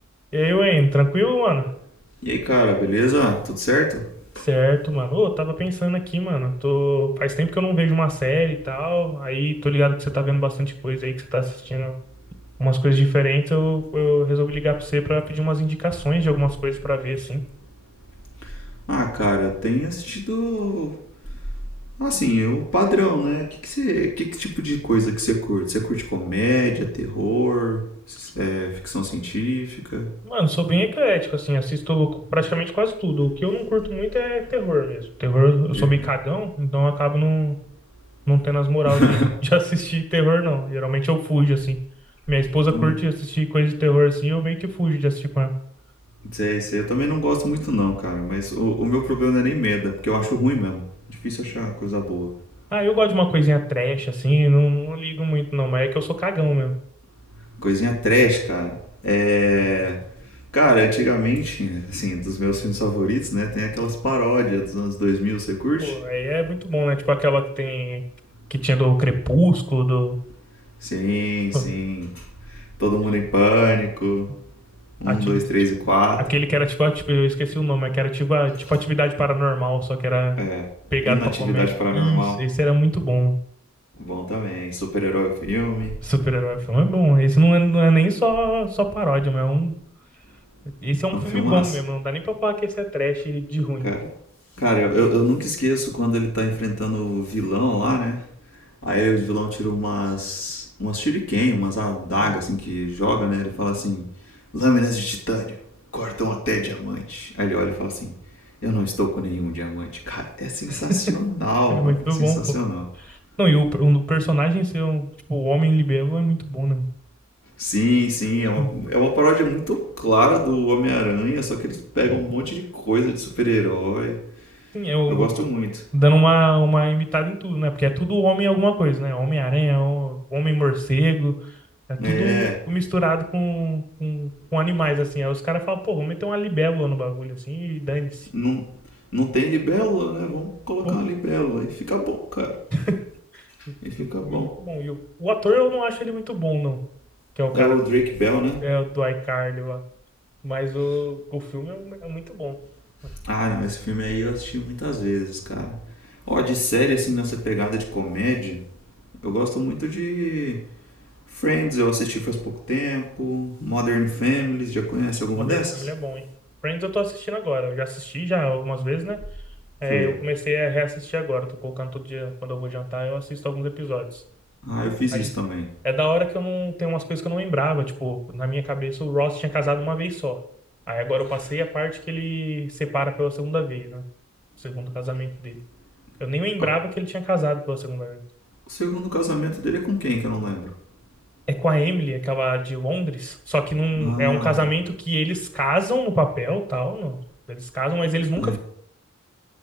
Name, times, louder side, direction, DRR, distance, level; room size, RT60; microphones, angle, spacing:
voice 1, 0.3-1.7 4.4-11.9 12.6-17.4 30.2-37.6 38.3-39.2 39.5-41.8 42.3-45.5 52.7-56.7 65.8-68.0 68.5-70.2 71.5-71.6 75.1-75.4 76.3-80.4 80.9-83.4 86.0-89.7 90.8-93.9 102.2-102.4 110.7-111.1 111.7-112.6 113.1-116.9 118.6-118.7 122.1-122.2 124.7-125.3 125.9-131.6 131.9-138.3 140.8-141.0 142.7-143.0 143.3-146.8 147.4-147.8 148.6-149.8 150.4-152.6 165.3-166.2 166.6-169.2 169.8-174.2 175.1-175.3 175.8-180.4 180.9-184.0 184.6-185.6 186.2-188.2 191.5-197.2 197.5-198.6, equal, 5° left, 5 dB, 1.5 m, -22 dB
voice 2, 2.2-4.0 4.3-4.5 18.4-21.0 22.0-30.1 35.7-35.9 38.9-39.3 42.7-42.9 46.2-50.8 51.1-52.3 57.6-58.8 59.0-66.0 70.8-74.4 75.0-76.2 80.4-80.7 81.1-82.4 84.0-86.0 91.1-91.7 93.8-94.1 94.6-98.3 98.8-104.1 104.5-105.6 105.9-108.1 108.6-112.8 117.6-124.5 125.1-125.8 132.0-132.6 138.3-138.7 139.1-142.6 143.6-144.5 147.5-148.6 153.2-155.8 156.1-158.6 159.2-160.6 161.3-165.9 169.9-170.1 174.6-175.7 188.7-190.7 194.0-194.7 198.4-198.6, equal, 80° left, 1 dB, 2.8 m, -23 dB
10.5 x 6.6 x 8.6 m, 0.67 s
head